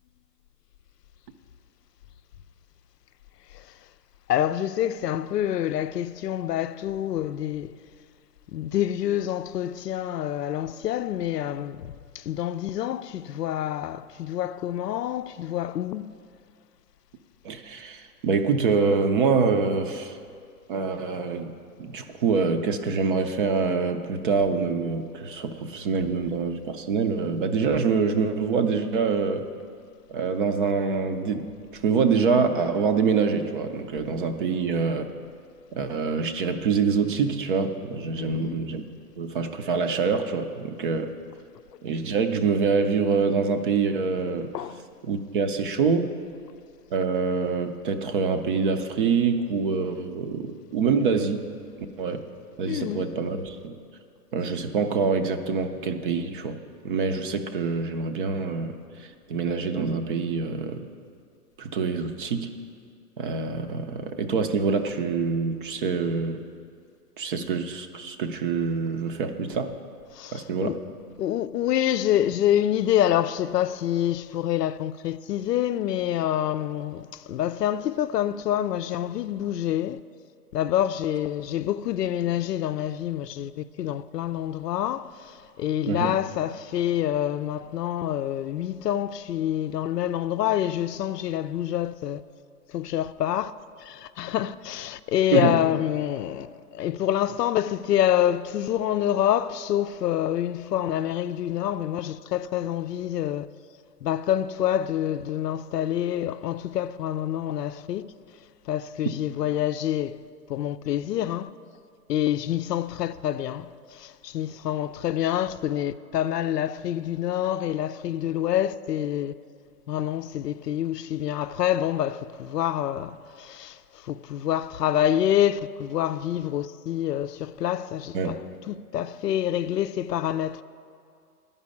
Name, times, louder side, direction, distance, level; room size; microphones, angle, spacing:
voice 1, 4.3-7.7 8.5-16.1 38.1-38.6 44.5-44.8 52.7-53.1 70.1-70.8 71.2-80.0 80.5-92.2 92.7-93.5 93.8-103.5 104.0-108.1 108.7-110.2 110.5-111.5 112.1-119.3 119.9-128.4 128.7-130.6, left 11 dB, 85° left, 0.5 m, -27 dB
voice 2, 17.4-20.2 20.7-21.5 21.8-29.5 30.1-35.1 35.7-38.8 39.2-41.1 41.8-44.5 45.0-46.1 46.9-51.4 52.0-52.2 52.6-53.8 54.3-56.6 56.8-60.8 61.6-62.5 63.2-66.4 67.2-69.7 70.3-70.8 85.9-86.2 95.3-95.6 128.1-128.3, right 5 dB, 35° right, 0.5 m, -25 dB
11.0 x 5.4 x 8.3 m
hypercardioid pair, 130°, 47 cm